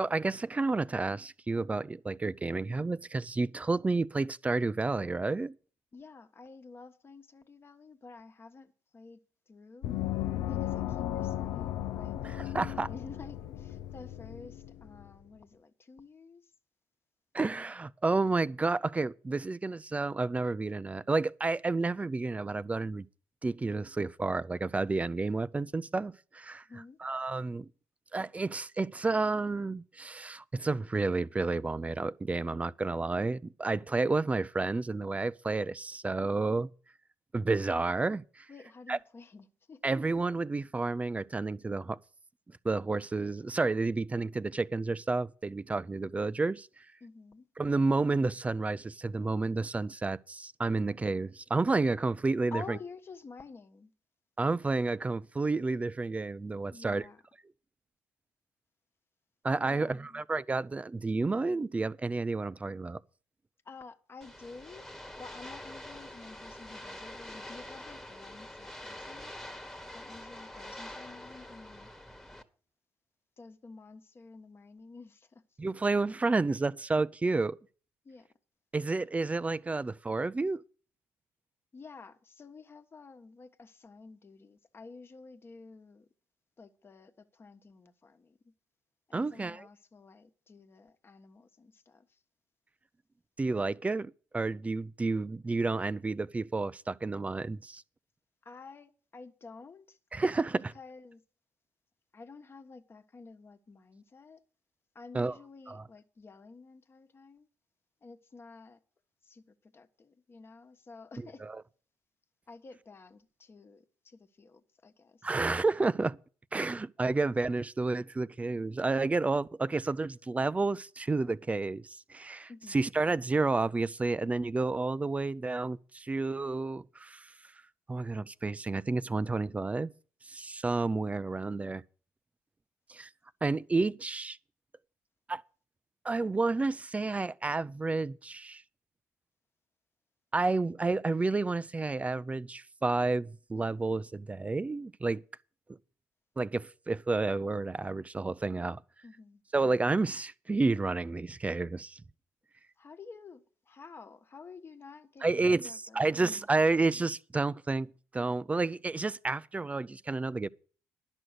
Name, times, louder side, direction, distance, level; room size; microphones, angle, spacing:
voice 1, 0.0-5.6 12.2-12.9 17.3-23.1 23.4-26.6 27.0-27.7 28.1-36.7 37.3-38.5 38.9-39.0 39.8-42.0 42.6-46.7 47.6-52.8 54.4-57.0 59.4-63.0 75.6-77.6 78.7-80.6 89.1-89.6 93.4-97.8 100.1-100.6 105.1-105.3 105.7-105.8 111.4-111.5 115.2-116.2 116.5-127.3 127.9-129.9 130.2-131.8 132.9-133.1 133.4-134.4 135.3-135.4 136.0-138.6 140.3-145.2 146.4-148.8 149.5-152.0 155.2-160.5, right 3 dB, 20° right, 0.5 m, -30 dB
voice 2, 5.9-10.0 10.5-12.2 12.5-16.5 26.7-27.0 38.5-39.9 47.0-47.5 52.5-53.9 56.7-57.2 59.6-60.2 63.6-64.9 65.2-69.3 69.9-71.9 73.4-75.4 78.0-78.3 81.7-86.1 86.6-88.5 89.1-92.2 98.4-100.0 100.5-101.2 102.1-104.4 104.9-107.5 108.0-108.8 109.2-111.4 112.5-115.3 122.5-122.9 149.0-149.4 152.8-156.3, left 4 dB, 35° left, 1.3 m, -50 dB
Gong, 9.8-15.1, left 12 dB, 75° left, 0.5 m, -35 dB
sound 1, 64.2-72.4, left 1 dB, 5° left, 1.4 m, -45 dB
11.0 x 6.2 x 8.0 m
supercardioid pair, 70°, 7 cm